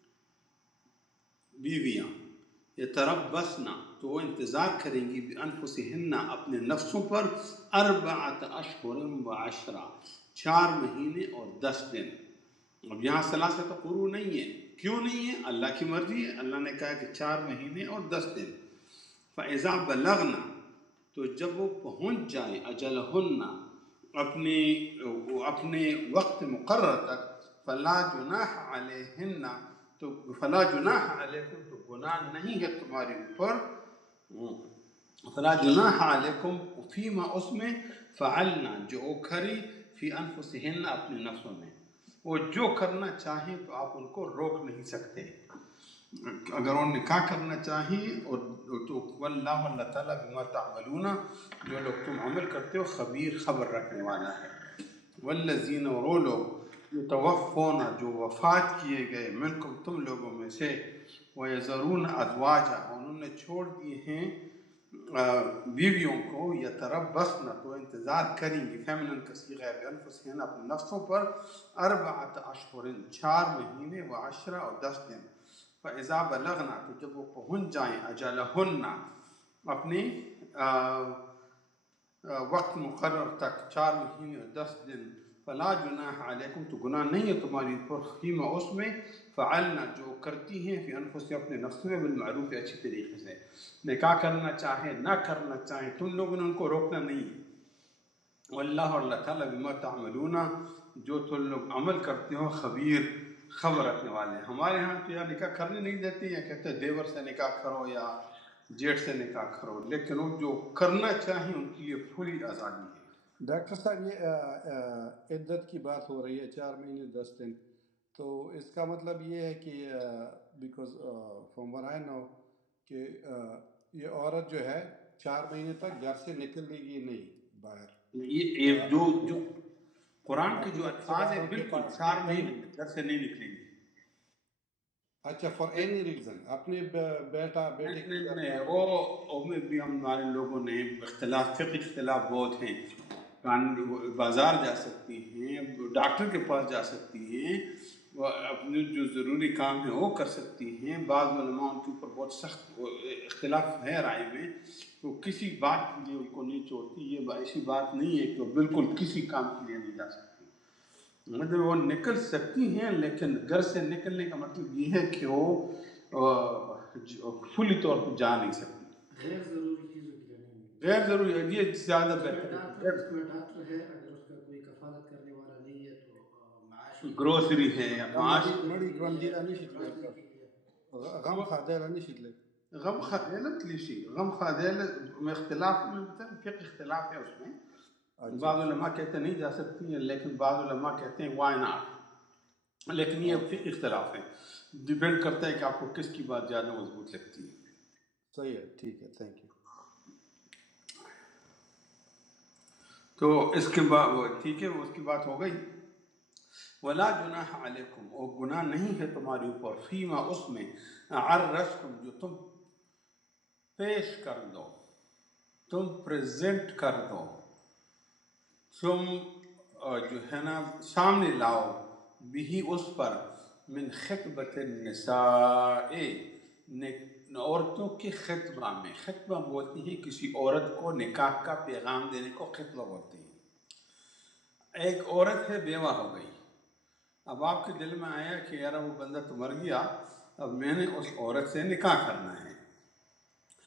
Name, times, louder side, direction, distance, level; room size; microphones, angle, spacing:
voice 1, 1.5-2.1 2.8-12.1 12.8-14.5 14.8-18.5 18.9-19.1 19.4-20.5 21.2-23.5 24.1-27.2 27.7-29.6 30.0-33.6 34.3-34.6 35.2-39.6 40.0-41.7 42.2-54.9 55.2-56.5 56.9-60.8 61.1-64.3 64.9-75.3 75.5-79.0 79.6-80.1 80.5-81.2 82.2-85.1 85.5-97.4 98.5-100.5 101.0-103.0 103.5-112.9 128.1-129.4 130.2-132.4 133.0-133.6 135.8-135.9 137.8-142.7 143.4-160.1 161.3-168.7 170.8-172.3 172.8-173.0 177.0-178.5 181.3-181.5 182.7-187.5 188.3-191.8 192.9-197.5 199.7-199.8 201.0-201.2 202.9-205.6 206.5-212.3 213.8-214.7 215.7-217.3 218.7-219.3 219.7-221.7 222.2-223.2 223.7-226.2 226.7-226.9 227.3-233.2 234.7-236.3 237.3-239.9 240.4-242.5, equal, 5° right, 1.0 m, -32 dB
voice 2, 113.4-117.6 118.2-122.3 122.9-123.7 123.9-127.9 128.6-129.4 130.2-132.6 135.2-138.7 178.1-180.2 180.9-182.3 188.2-188.5 193.2-193.6 198.3-199.4, right 4 dB, 35° right, 0.4 m, -37 dB
voice 3, 169.1-170.8 172.2-177.5 177.9-180.5 183.0-183.2 220.3-220.4 223.7-223.8, right 2 dB, 55° right, 1.9 m, -43 dB
13.0 x 12.0 x 2.3 m
head